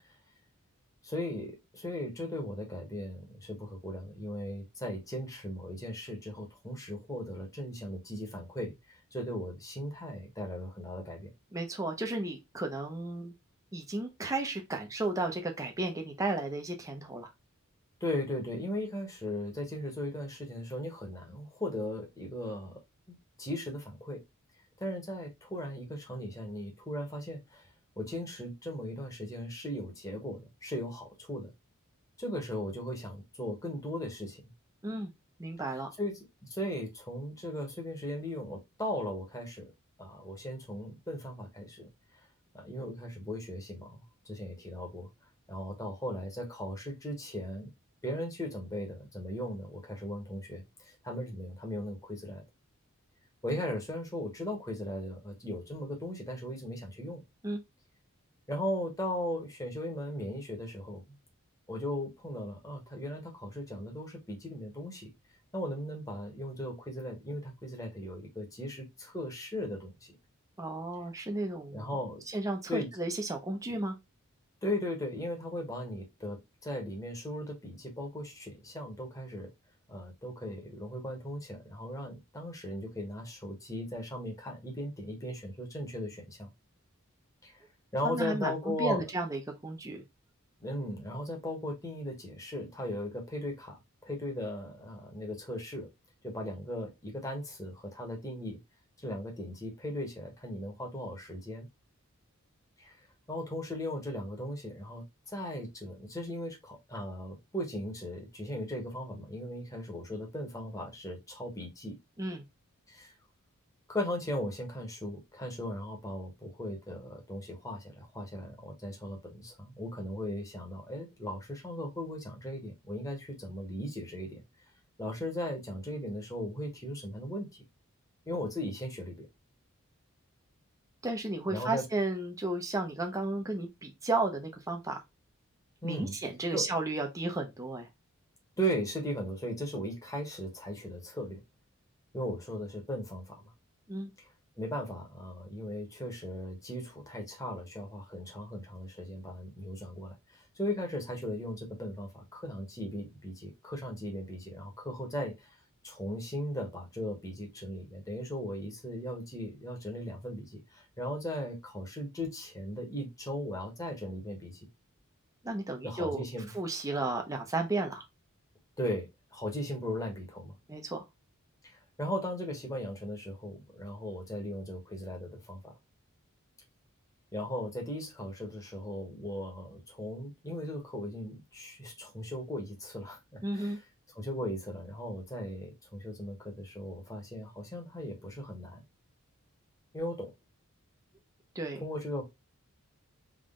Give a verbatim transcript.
所以所以这对我的改变是不可估量的，因为在坚持某一件事之后，同时获得了正向的积极反馈，这对我的心态带来了很大的改变。没错，就是你可能已经开始感受到这个改变给你带来的一些甜头了。对对对，因为一开始在坚持做一段事情的时候，你很难获得一个及时的反馈，但是在突然一个场景下，你突然发现，我坚持这么一段时间是有结果的，是有好处的，这个时候我就会想做更多的事情。嗯，明白了。所以所以从这个碎片时间利用，我到了我开始啊、我先从笨方法开始啊、因为我一开始不会学习嘛，之前也提到过，然后到后来在考试之前，别人去怎么背的，怎么用的，我开始问同学他们是怎么用，他们用那个 Quizlet。我一开始虽然说我知道 Quizlet 呃有这么个东西，但是我一直没想去用。嗯然后到选修一门免疫学的时候，我就碰到了啊，他原来他考试讲的都是笔记里面的东西，那我能不能把用这个 Quizlet，因为它 Quizlet 有一个即时测试的东西，哦，是那种然后线上测试对的一些小工具吗？对对对，因为它会把你的在里面输入的笔记，包括选项都开始呃都可以融会贯通起来，然后让当时你就可以拿手机在上面看，一边点一边选出正确的选项，然哦，那还后再包蛮方便的这括样的一个工具。嗯，然后再包括定义的解释，它有一个配对卡，配对的呃那个测试，就把两个一个单词和它的定义这两个点击配对起来，看你能花多少时间。然后同时利用这两个东西，然后再者，这是因为是考呃不仅只局限于这个方法嘛，因为一开始我说的笨方法是抄笔记，嗯课堂前我先看书，看书，然后把我不会的东西画下来，画下来，然后我再抄到本子上。我可能会想到，哎，老师上课会不会讲这一点？我应该去怎么理解这一点？老师在讲这一点的时候，我会提出什么样的问题？因为我自己先学了一遍，但是你会发然后再现，就像你刚刚跟你比较的那个方法，明嗯，显这个就效率要低很多哎。对，是低很多，所以这是我一开始采取的策略，因为我说的是笨方法嘛。嗯没办法啊、呃因为确实基础太差了，需要花很长很长的时间把它扭转过来。所以我一开始采取了用这个笨方法，课堂记一遍笔记，课上记一遍笔记，然后课后再重新的把这个笔记整理一遍，等于说我一次要记要整理两份笔记，然后在考试之前的一周，我要再整理一遍笔记，那你等于那好记就性，复习了两三遍了。对，好记性不如烂笔头嘛。没错。然后当这个习惯养成的时候，然后我再利用这个 Quizlet 的方法，然后在第一次考试的时候，我从因为这个课我已经去重修过一次了，嗯哼。重修过一次了，然后我再重修这门课的时候，我发现好像它也不是很难，因为我懂，通对。过这个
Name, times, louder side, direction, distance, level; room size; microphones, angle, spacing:
voice 1, 1.0-11.3 18.0-22.8 23.1-24.2 24.8-27.7 28.0-31.5 32.2-34.4 36.0-39.7 40.0-41.9 42.5-45.1 45.5-47.7 48.0-52.4 53.4-57.2 58.5-61.0 61.7-65.1 65.5-70.2 71.7-72.2 72.7-72.9 74.6-79.5 79.9-86.5 87.4-87.6 87.9-89.1 90.6-93.7 94.0-95.9 96.2-98.6 99.0-101.7 102.8-103.0 103.3-112.0 112.9-113.1 113.9-124.4 125.0-127.6 128.3-129.3 131.5-131.8 135.8-136.2 136.5-136.7 138.6-141.4 142.1-143.4 144.2-144.3 144.6-155.6 155.8-164.7 165.8-166.5 167.0-167.1 168.8-170.5 171.6-175.7 177.3-183.7 184.1-188.8 189.9-190.3 191.8-192.2, equal, 15° left, 1.3 m, -38 dB
voice 2, 11.5-13.3 13.7-17.3 34.8-35.1 35.4-35.9 57.4-57.6 70.6-71.9 72.3-74.0 88.0-90.0 112.2-112.4 131.0-135.0 135.8-137.9 143.9-144.1 165.4-166.2 166.5-168.0 170.7-171.0 183.4-183.8 191.5-191.8, right 2 dB, 15° right, 0.7 m, -33 dB
3.7 x 3.3 x 3.7 m
head